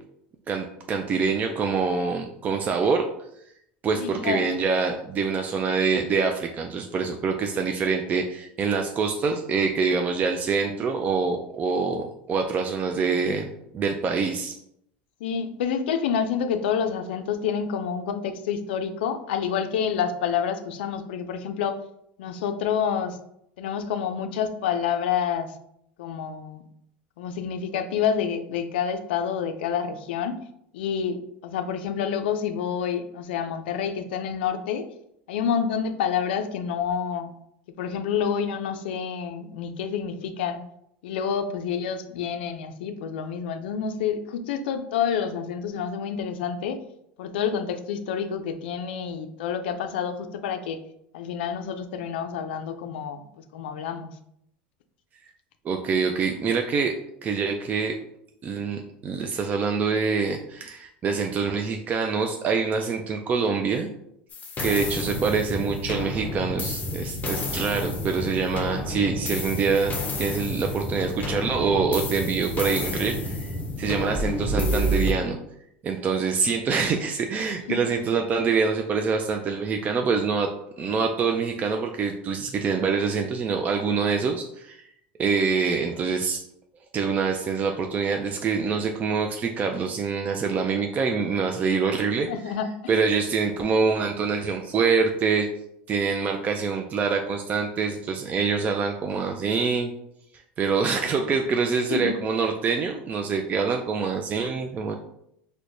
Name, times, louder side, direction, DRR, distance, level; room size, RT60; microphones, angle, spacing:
voice 1, 0.5-3.0 3.8-13.5 13.7-14.6 55.7-56.9 57.2-58.0 58.4-63.9 64.6-69.9 70.2-73.5 73.8-75.4 75.8-80.5 80.8-84.8 85.2-86.4 86.9-92.6 92.9-95.5 95.9-99.9 100.6-104.9, right 5 dB, 30° right, 3 dB, 0.3 m, -25 dB
voice 2, 4.0-4.5 15.2-21.7 22.2-23.2 23.6-25.5 26.0-26.6 27.2-30.4 30.7-34.9 35.3-37.3 37.8-40.6 41.0-46.8 47.2-50.8 51.1-53.2 53.5-54.1 77.7-77.8 92.3-92.8 101.9-102.2, left 7 dB, 85° left, 8 dB, 0.4 m, -28 dB
sound 1, 64.3-75.1, left 1 dB, 30° left, 0.6 m, -29 dB
4.5 x 2.1 x 2.6 m, 0.75 s
supercardioid pair, 105°, 6 cm